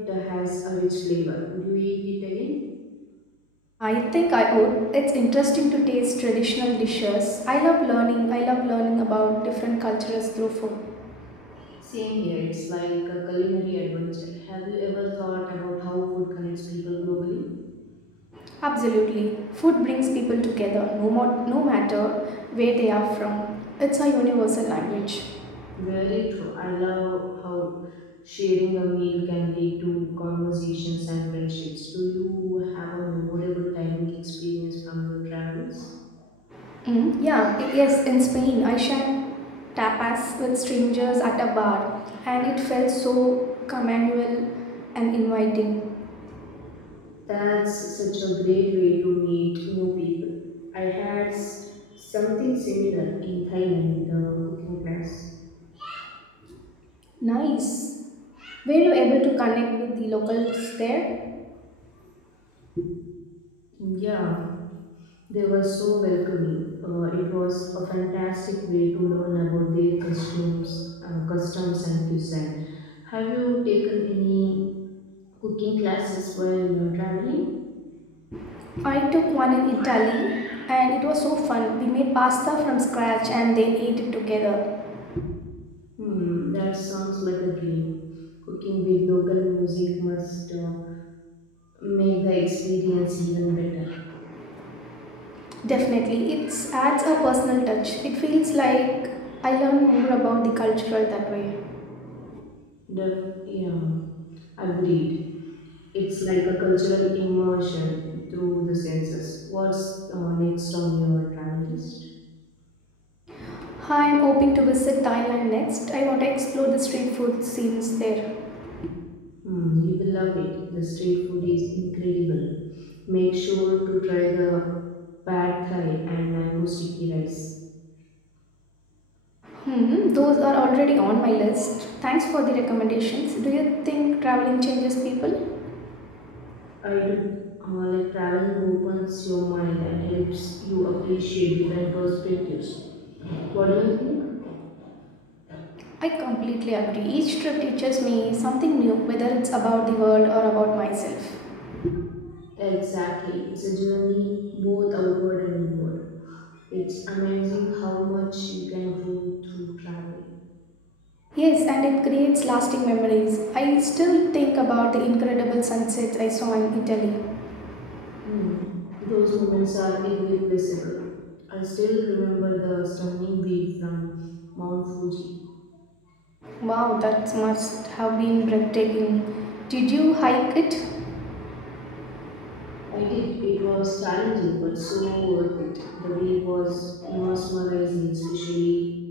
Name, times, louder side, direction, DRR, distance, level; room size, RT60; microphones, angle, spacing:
voice 1, 0.0-2.6 11.8-17.4 25.8-35.9 36.2-36.3 47.1-50.3 50.7-51.7 52.0-55.2 63.8-64.5 65.3-74.6 75.4-77.4 86.0-87.9 88.5-90.8 91.8-93.9 102.9-103.2 103.5-104.0 104.6-105.6 105.9-111.9 119.4-122.5 122.7-124.6 125.3-127.5 136.8-137.2 137.6-144.9 145.5-146.0 152.6-160.2 168.2-168.7 169.0-171.0 171.5-174.3 174.5-175.3 182.9-188.8, left 2 dB, 85° left, -3 dB, 2.6 m, -25 dB
voice 2, 3.8-12.0 18.3-25.8 36.5-47.1 55.8-56.1 57.2-57.9 58.4-61.1 62.8-62.9 78.3-85.2 93.9-102.4 113.3-118.9 129.4-136.8 145.7-151.9 161.3-168.5 169.0-169.1 176.4-183.0 185.8-186.1 187.0-187.4, equal, ahead, -3 dB, 0.4 m, -23 dB
11.5 x 7.2 x 4.1 m, 1.3 s
supercardioid pair, 175°, 49 cm